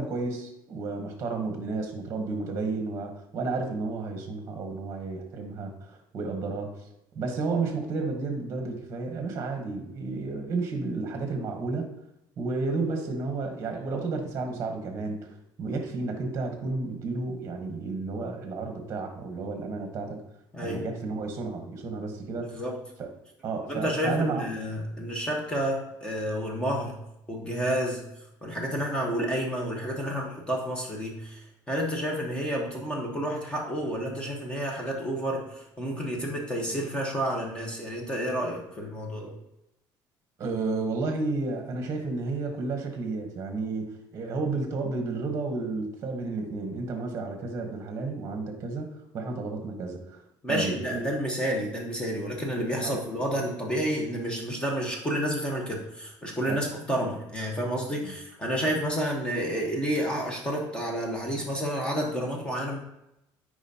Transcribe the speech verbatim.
كويس ومحترم وابن ناس ومتربي ومتدين و... وانا عارف ان هو هيصونها او ان هو هيحترمها ويقدرها. بس هو مش مقتدر ماديا بالدرجه الكفايه يا باشا، عادي ي- امشي بالحاجات المعقوله، ويا دوب بس ان هو يعني ولو تقدر تساعده ساعده كمان. يكفي انك انت هتكون مديله يعني اللي هو العرض بتاعك او اللي هو الامانه بتاعتك، يعني ايوه يكفي ان هو يصونها يصونها بس كده. بالظبط. ف اه ف... انت شايف فانا ان مع ان الشبكه آه، والمهر والجهاز والحاجات اللي احنا والقايمه والحاجات اللي احنا بنحطها في مصر دي، هل انت شايف ان هي بتضمن لكل واحد حقه، ولا انت شايف ان هي حاجات اوفر وممكن يتم التيسير فيها شويه على الناس؟ يعني انت ايه رايك في الموضوع ده؟ أه والله انا شايف ان هي كلها شكليات يعني. هو بالتو- بالرضا والاتفاق بين الاثنين، انت موافق على كذا يا ابن الحلال وعندك كذا واحنا طلباتنا كذا. ماشي، طيب ده, ده ال- المثالي، ده المثالي، ولكن اللي بيحصل في اه الوضع الطبيعي ان مش مش ده مش كل الناس بتعمل كده، مش كل الناس لا محترمه، يعني فاهم قصدي؟ انا شايف مثلا آه، ليه اشترط على العريس مثلا عدد جرامات معينه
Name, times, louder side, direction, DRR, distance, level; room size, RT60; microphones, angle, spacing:
voice 1, 0.0-6.8 7.1-11.9 12.4-20.2 20.6-22.6 23.0-23.1 23.4-24.5 40.4-48.9 49.1-50.2 50.5-51.1 52.8-53.1 56.5-56.6 58.0-58.1, right 3 dB, 30° right, 4 dB, 1.1 m, -32 dB
voice 2, 20.5-20.9 22.5-22.8 23.7-27.0 27.3-28.0 28.4-39.3 50.4-62.8, equal, 10° left, 0 dB, 1.1 m, -30 dB
8.9 x 4.9 x 2.8 m, 0.84 s
cardioid pair, 165°, 9 cm